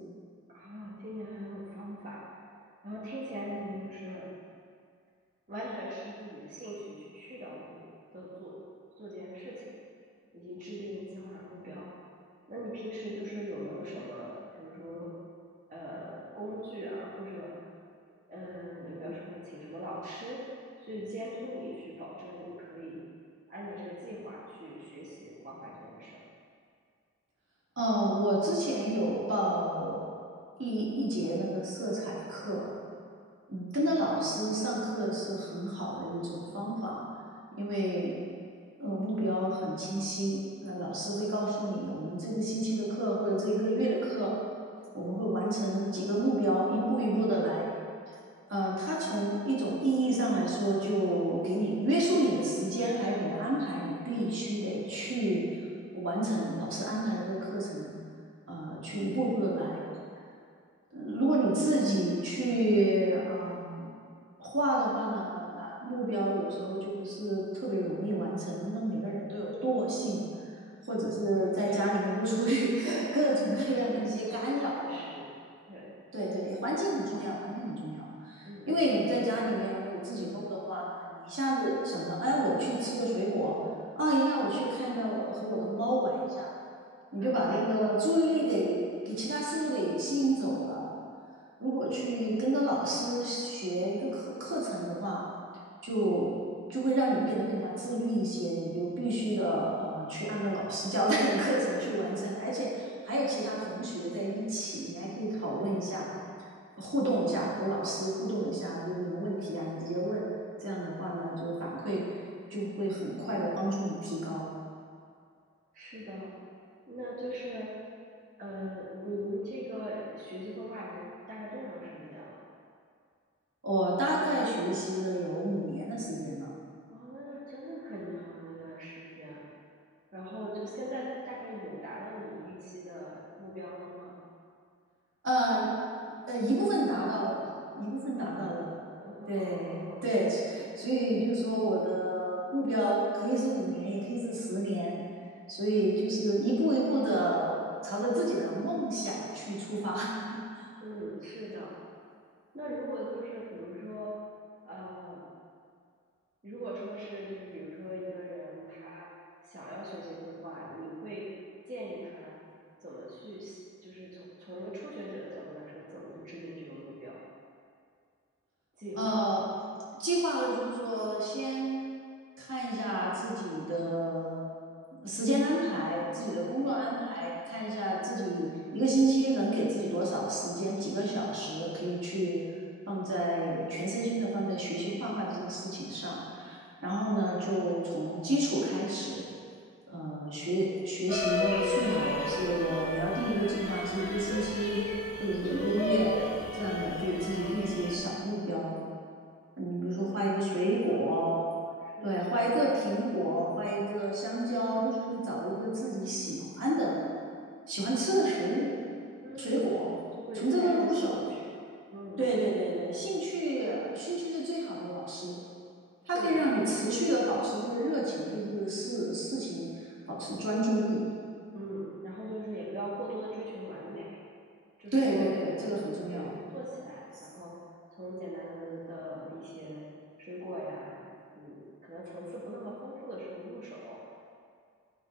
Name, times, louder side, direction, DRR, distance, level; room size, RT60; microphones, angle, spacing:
voice 1, 0.5-4.3 5.5-7.8 8.1-8.5 9.0-9.7 10.3-11.9 12.5-15.1 15.7-17.8 18.3-20.4 20.8-23.0 23.5-26.2 71.3-72.2 73.7-75.3 75.7-75.9 78.4-78.7 87.2-87.6 115.7-116.3 116.9-117.7 118.4-122.4 126.9-129.4 130.1-134.1 138.1-138.6 138.9-140.0 150.8-151.7 152.5-154.2 154.6-155.2 156.4-159.1 159.4-161.3 161.7-162.4 162.8-167.2 168.8-169.1 199.9-200.3 200.6-201.3 201.8-202.3 209.2-209.8 210.2-211.4 211.9-212.3 216.0-216.6 221.5-224.2 224.8-225.3 226.1-227.6 227.9-229.8 230.2-231.0 231.3-234.1, equal, 40° right, -7 dB, 1.5 m, -41 dB
voice 2, 27.8-30.0 30.6-32.7 33.5-37.0 37.5-38.2 38.8-44.3 44.9-47.7 48.5-55.4 55.9-57.9 58.5-59.8 60.9-63.9 64.4-70.2 70.9-75.0 76.1-83.6 84.0-86.5 87.1-90.9 91.6-95.2 95.8-96.3 96.7-106.1 106.8-110.2 110.6-112.0 112.5-114.5 123.6-126.5 135.2-135.7 136.3-137.5 137.7-138.7 139.3-145.0 145.5-150.7 169.0-169.4 170.0-171.8 172.4-174.4 174.9-182.4 182.9-189.3 189.9-194.8 195.2-196.1 196.5-198.8 199.6-201.5 202.0-207.0 207.7-208.7 209.4-210.0 210.4-211.2 212.2-215.4 216.1-219.7 220.1-221.0 224.9-226.3, right 1 dB, 85° right, -6 dB, 2.2 m, -30 dB
sound 1, 191.1-198.0, left 2 dB, 75° left, 1.5 m, -33 dB
12.0 x 5.6 x 3.3 m, 2.2 s
head